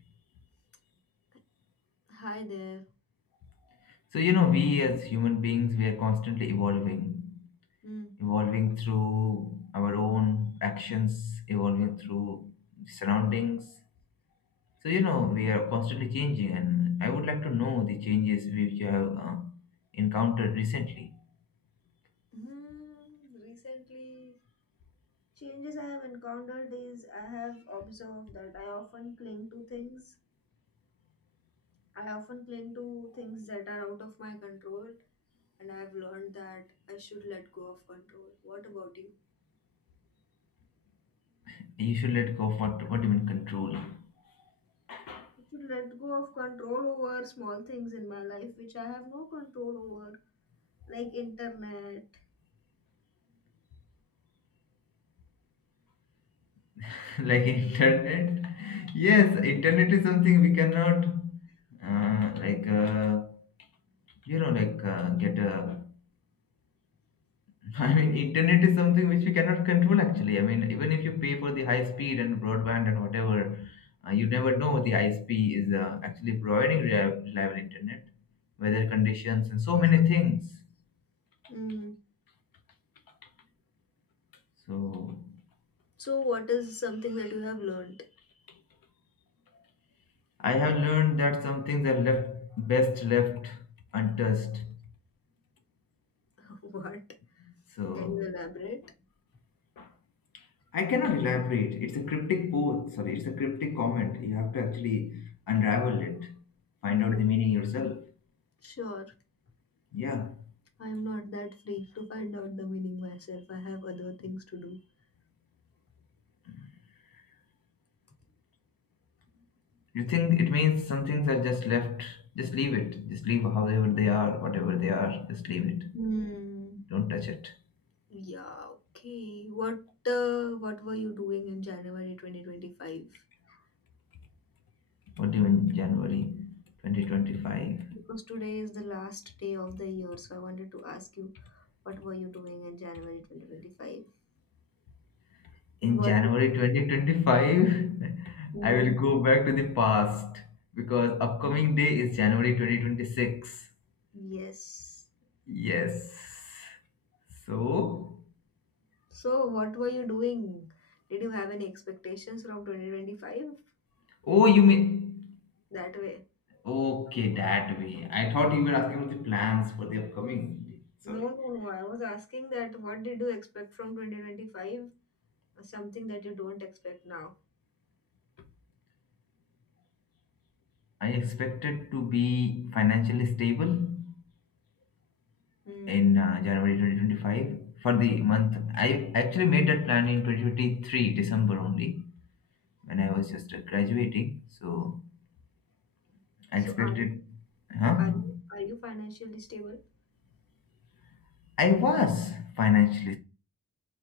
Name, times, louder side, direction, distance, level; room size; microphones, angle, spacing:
voice 1, 2.1-2.9 7.8-8.1 22.3-24.3 25.4-30.0 31.9-35.0 35.6-39.1 45.5-50.2 50.9-52.0 77.5-77.6 81.5-82.0 86.0-88.1 96.4-97.0 97.9-98.8 106.8-107.2 108.6-109.1 110.8-114.8 125.9-126.8 128.1-129.8 130.0-133.2 133.5-133.6 138.1-144.1 145.8-146.3 148.5-148.9 154.1-155.0 159.1-163.6 165.7-166.2 171.0-174.9 175.6-177.3 185.6-186.1 196.7-197.1 198.0-199.8, left 3 dB, 45° left, 1.0 m, -37 dB
voice 2, 4.1-7.3 8.2-13.7 14.8-19.5 19.9-21.1 41.5-44.0 44.9-45.3 56.8-61.3 61.8-63.4 64.2-65.8 67.6-73.8 74.0-78.0 78.6-80.5 84.7-85.2 90.4-93.6 93.9-94.7 97.8-98.3 99.8-99.9 100.3-100.4 100.7-106.3 106.8-108.1 109.9-110.3 116.5-116.7 119.9-125.9 126.9-127.5 135.2-136.6 136.8-138.0 145.8-150.4 150.7-153.7 155.5-156.8 157.5-158.2 164.3-165.4 166.6-170.8 171.1-171.2 181.0-184.1 185.9-192.1 192.8-195.0 196.5-197.2 197.7-198.3 201.6-203.1, left 7 dB, 85° left, 0.7 m, -27 dB
4.2 x 3.0 x 2.5 m
wide cardioid pair, 85°, 34 cm